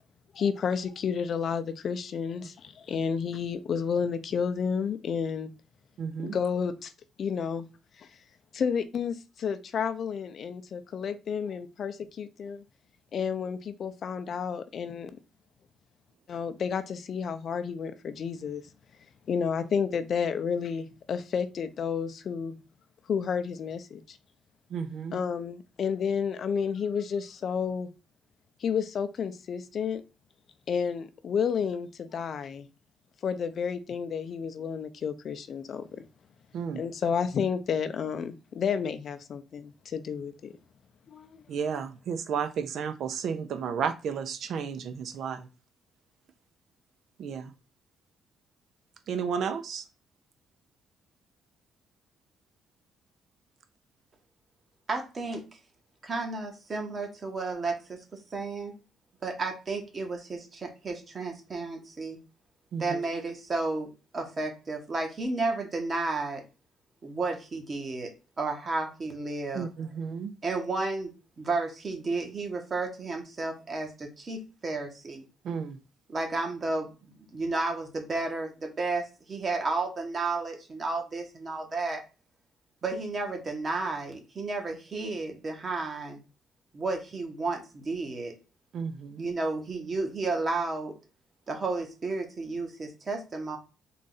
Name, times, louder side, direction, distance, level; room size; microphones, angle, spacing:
voice 1, 0.3-5.5 6.2-6.9 7.2-7.7 8.0-8.1 8.5-12.6 13.1-15.1 16.3-18.6 19.3-22.6 23.1-24.2 25.1-27.9 28.6-30.0 30.7-32.7 33.2-35.9 36.7-40.5 41.1-41.4, left 6 dB, 60° left, 0.5 m, -31 dB
voice 2, 6.0-6.4 24.7-25.2 36.5-36.8 41.5-45.5 47.2-47.5 49.1-49.8 62.7-63.0 69.5-70.3 75.4-75.8 88.7-89.2, right 6 dB, 70° right, 0.4 m, -32 dB
voice 3, 54.9-55.4 56.0-58.0 58.3-58.7 59.2-62.2 62.8-66.4 67.0-68.1 68.4-69.7 70.4-71.1 71.4-75.2 76.1-82.0 82.8-86.2 86.7-88.3 89.2-90.9 91.5-93.6, right 3 dB, 40° right, 1.2 m, -32 dB
3.8 x 2.5 x 3.9 m
cardioid pair, 90°, 0 cm